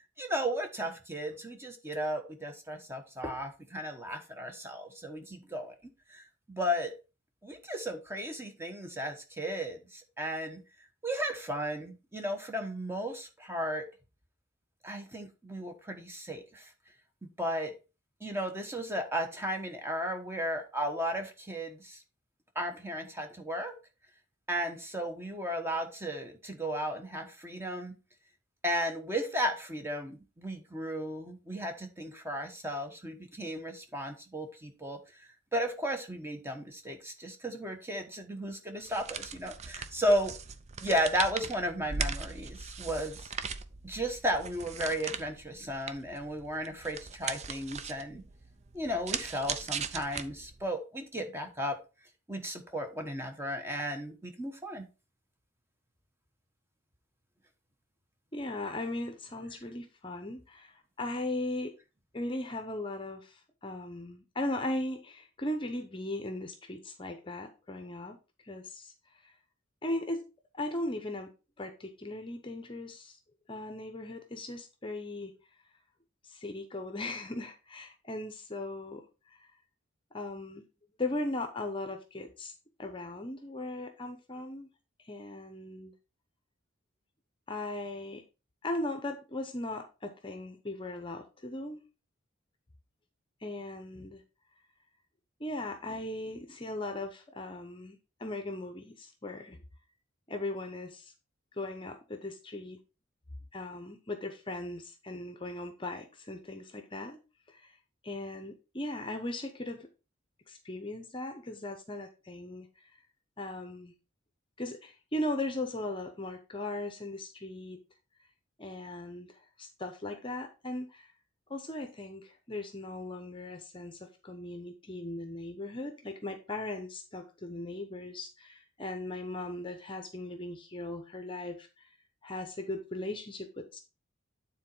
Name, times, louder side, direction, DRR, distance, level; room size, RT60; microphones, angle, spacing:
voice 1, 0.2-5.7 6.1-6.9 7.4-10.6 11.0-13.9 14.8-16.7 17.4-17.7 18.2-22.0 22.5-23.7 24.5-28.0 28.6-40.3 40.8-43.3 43.8-48.2 48.7-51.8 52.3-54.9, equal, 10° right, 5 dB, 1.1 m, -34 dB
sound 1, 38.8-50.7, right 5 dB, 35° right, 0.5 m, -39 dB
voice 2, 58.3-61.7 62.1-68.2 68.4-68.9 69.2-69.3 69.8-70.2 70.5-71.3 71.6-73.2 73.5-75.3 76.3-79.5 80.1-80.7 81.0-82.5 82.8-84.7 85.0-85.9 87.5-88.2 88.6-91.8 93.4-94.2 95.4-99.6 100.3-101.1 101.5-102.8 103.5-107.2 107.5-107.8 108.0-109.9 110.5-112.8 113.4-113.9 114.6-117.8 118.6-121.1 121.5-132.0 132.2-133.8, left 1 dB, 25° left, 7 dB, 0.8 m, -38 dB
9.3 x 4.0 x 4.5 m, 0.30 s
head